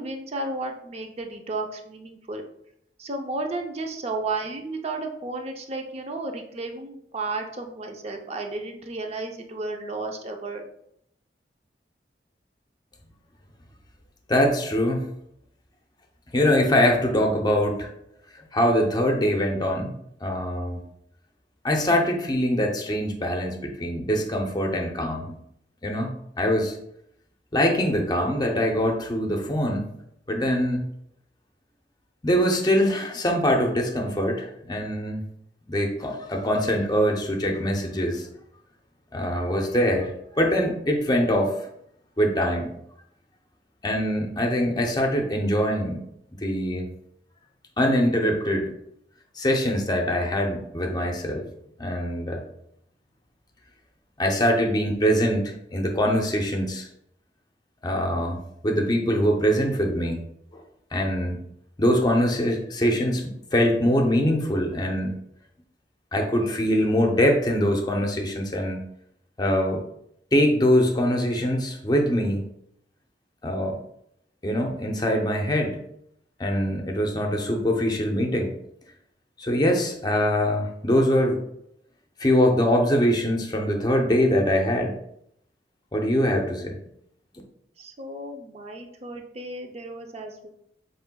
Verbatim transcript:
wins are what make the detox meaningful. So more than just surviving without a phone, it's like, you know, reclaiming parts of myself I didn't realize it were lost ever. That's true. You know, if I have to talk about how the third day went on, uh, I started feeling that strange balance between discomfort and calm. You know, I was liking the calm that I got through the phone, but then there was still some part of discomfort and the co- a constant urge to check messages uh, was there. But then it went off with time, and I think I started enjoying the uninterrupted sessions that I had with myself, and uh, I started being present in the conversations uh, with the people who were present with me, and those conversations felt more meaningful, and I could feel more depth in those conversations, and uh, take those conversations with me, uh, you know, inside my head, and it was not a superficial meeting. So yes, uh, those were few of the observations from the third day that I had. What do you have to say? So my third day, there was as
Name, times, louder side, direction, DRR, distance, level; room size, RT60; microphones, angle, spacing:
voice 1, 0.0-2.4 3.0-10.6 87.8-90.5, right 2 dB, 35° right, 3 dB, 0.6 m, -33 dB
voice 2, 14.3-15.1 16.3-17.9 18.5-19.9 20.2-20.8 21.6-25.4 25.8-26.8 27.5-29.9 30.3-30.8 32.2-35.2 35.7-38.3 39.1-41.6 42.2-42.7 43.8-46.0 46.4-46.9 47.8-48.7 49.4-51.5 51.8-52.4 54.2-56.9 57.8-60.2 60.9-61.4 61.8-65.2 66.1-68.8 69.4-69.8 70.3-72.4 73.4-73.8 74.4-75.8 76.4-78.5 79.4-81.4 82.2-84.9 85.9-86.8, equal, 25° left, 3 dB, 0.7 m, -23 dB
7.3 x 3.1 x 2.2 m, 0.75 s
head